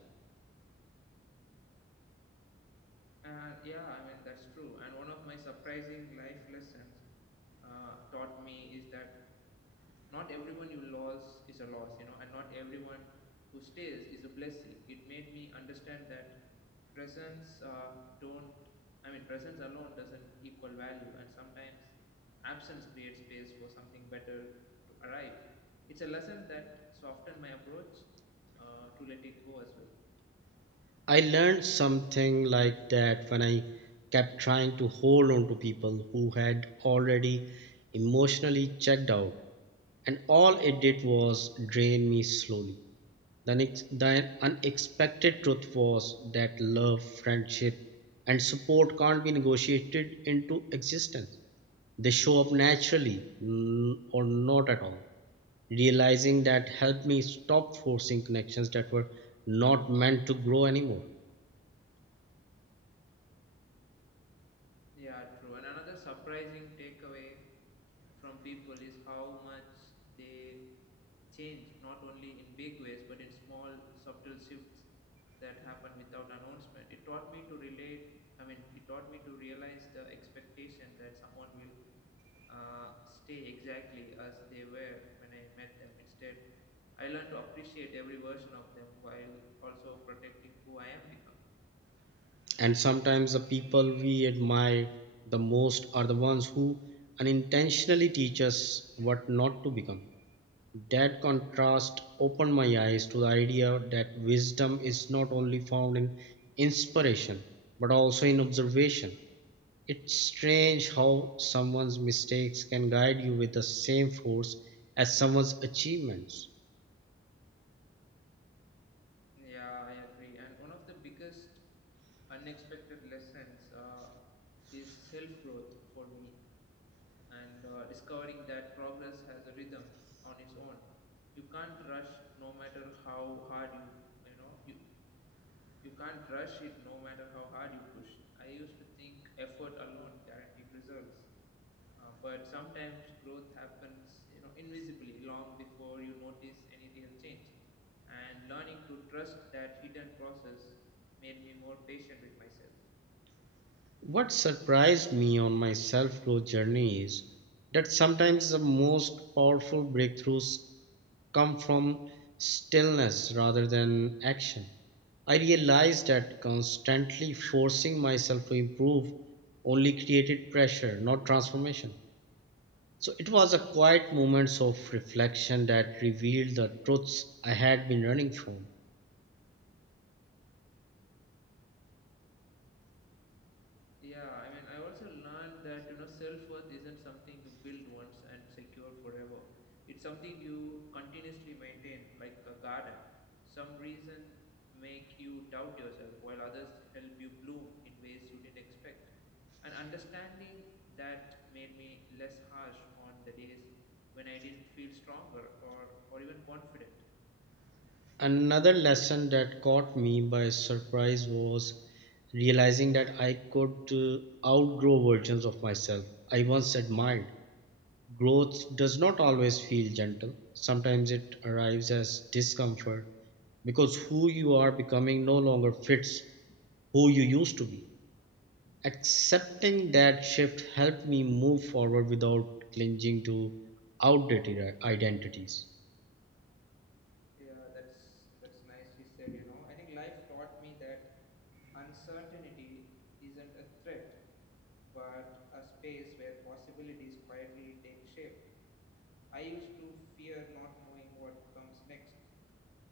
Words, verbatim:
Uh, yeah, I mean, that's true. And one of my surprising life lessons uh, taught me is that not everyone you lose is a loss, you know, and not everyone who stays is a blessing. It made me understand that presence uh, don't, I mean, presence alone doesn't equal value, and sometimes absence creates space for something better to arrive. It's a lesson that softened my approach uh, to let it go as well. I learned something like that when I kept trying to hold on to people who had already emotionally checked out, and all it did was drain me slowly. The, next, the unexpected truth was that love, friendship, and support can't be negotiated into existence. They show up naturally mm, or not at all. Realizing that helped me stop forcing connections that were not meant to grow anymore. Yeah, true. And another surprising takeaway from people is how much they change, not only in big ways, but in small, subtle shifts that happen without announcement. It taught me to relate, I mean, it taught me to realize the expectation that someone will uh, stay exactly as they were when I met them. Instead, I learned to appreciate every version of them while also protecting who I am becoming. And sometimes the people we admire the most are the ones who unintentionally teach us what not to become. That contrast opened my eyes to the idea that wisdom is not only found in inspiration but also in observation. It's strange how someone's mistakes can guide you with the same force as someone's achievements. Yeah, I agree. And one of the biggest unexpected lessons uh, is self growth for me, and uh, discovering that progress has a rhythm on its own. You can't rush no matter how hard you, you know, you, you can't rush it no matter how hard you push. I used to think effort alone guaranteed results. Uh, but sometimes growth happens, you know, invisibly long before you notice any real change. And learning to trust that hidden process made me more patient with myself. What surprised me on my self growth journey is that sometimes the most powerful breakthroughs come from stillness rather than action. I realized that constantly forcing myself to improve only created pressure, not transformation. So it was a quiet moments of reflection that revealed the truths I had been running from. Yeah, I mean, I also learned that you know self worth isn't something you build once and secure forever. It's something you continuously maintain, like a garden. Some reason make you doubt yourself, while others help you bloom in ways you didn't expect. And understanding that made me less harsh on the days when I didn't feel stronger or or even confident. Another lesson that caught me by surprise was realizing that I could uh, outgrow versions of myself I once admired. Growth does not always feel gentle. Sometimes it arrives as discomfort because who you are becoming no longer fits who you used to be. Accepting that shift helped me move forward without clinging to outdated identities. Yeah, that's that's nicely said, you know. I think life taught me that uncertainty isn't a threat, but a space where possibilities quietly take shape. I used to fear not knowing what comes next,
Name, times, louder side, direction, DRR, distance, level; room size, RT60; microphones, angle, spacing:
voice 1, 3.2-7.0 7.6-9.2 10.1-13.1 13.5-16.3 16.9-18.5 19.0-21.9 22.4-24.5 24.9-25.4 25.9-28.0 28.5-29.9 64.9-67.4 68.2-70.6 71.3-74.6 75.4-78.1 78.4-81.8 82.5-86.4 87.0-91.4 119.4-121.5 122.3-124.1 124.7-126.3 127.3-130.0 130.2-130.8 131.3-133.9 134.2-134.8 135.8-141.2 141.9-147.4 148.1-150.7 151.2-152.7 184.0-189.5 189.9-193.0 193.5-194.4 194.7-199.0 199.6-203.6 204.1-206.9 226.5-226.6 228.6-228.8 237.4-241.1 241.7-242.9 243.2-244.1 244.8-248.4 249.3-252.2, left 1 dB, 65° left, 4 dB, 3.3 m, -49 dB
voice 2, 31.1-33.7 34.1-37.7 37.9-39.3 40.1-42.8 43.5-47.8 48.3-51.3 52.0-55.0 55.7-59.1 59.5-61.0 92.6-94.9 95.3-96.8 97.2-100.0 100.7-101.9 102.2-106.1 106.6-107.4 107.8-109.1 109.9-114.5 115.0-116.5 154.0-157.2 157.7-160.6 161.3-162.0 162.4-164.7 165.3-169.1 169.6-171.9 173.0-178.6 208.2-211.7 212.3-217.3 218.2-223.0 223.6-226.2 226.9-227.8 228.8-233.5 234.0-235.6, right 3 dB, 75° right, 16 dB, 0.9 m, -28 dB
25.0 x 19.0 x 9.5 m, 1.2 s
head